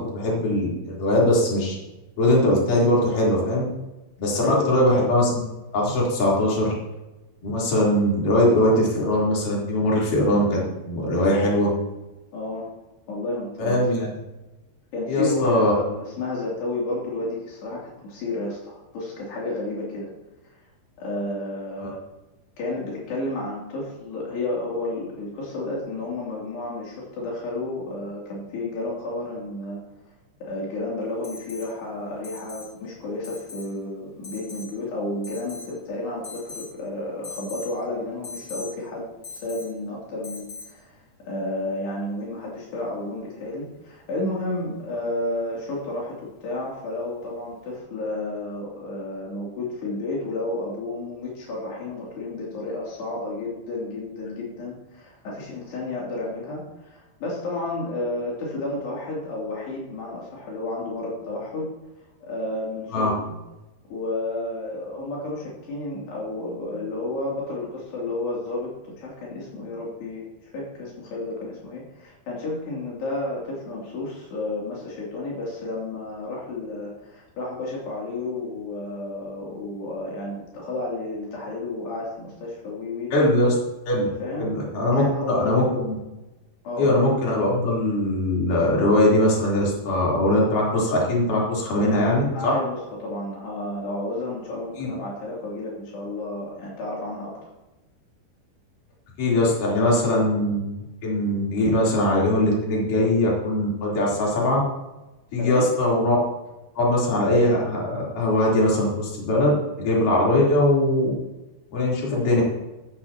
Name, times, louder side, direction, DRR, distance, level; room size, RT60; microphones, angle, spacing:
voice 1, 0.0-1.7 2.2-3.7 4.2-5.4 5.7-6.7 7.4-10.6 10.9-11.7 13.6-14.1 15.1-15.7 21.8-21.9 62.9-63.1 83.1-83.6 83.9-84.1 84.4-86.0 86.8-92.6 94.8-94.9 99.2-100.7 101.0-104.6 105.3-106.2 106.8-111.1 111.7-112.4, left 1 dB, 50° left, -5 dB, 5.3 m, -21 dB
voice 2, 4.3-4.9 12.3-12.7 13.1-13.9 14.9-20.1 21.0-22.0 22.6-29.8 30.4-40.9 41.3-61.7 62.2-63.4 63.9-83.1 84.1-84.6 84.9-85.5 86.7-86.9 92.3-97.5 99.8-100.0 105.4-105.7 112.1-112.4, left 2 dB, 80° left, -5 dB, 5.2 m, -31 dB
Alarm, 31.2-31.7 32.2-32.7 33.2-33.7 34.2-34.7 35.2-35.8 36.2-36.7 37.2-37.7 38.2-38.7 39.2-39.7 40.2-40.7 42.5-42.6, left 4 dB, 35° left, 1.9 m, -40 dB
15.5 x 14.0 x 3.0 m, 1.0 s
omnidirectional pair, 4.8 m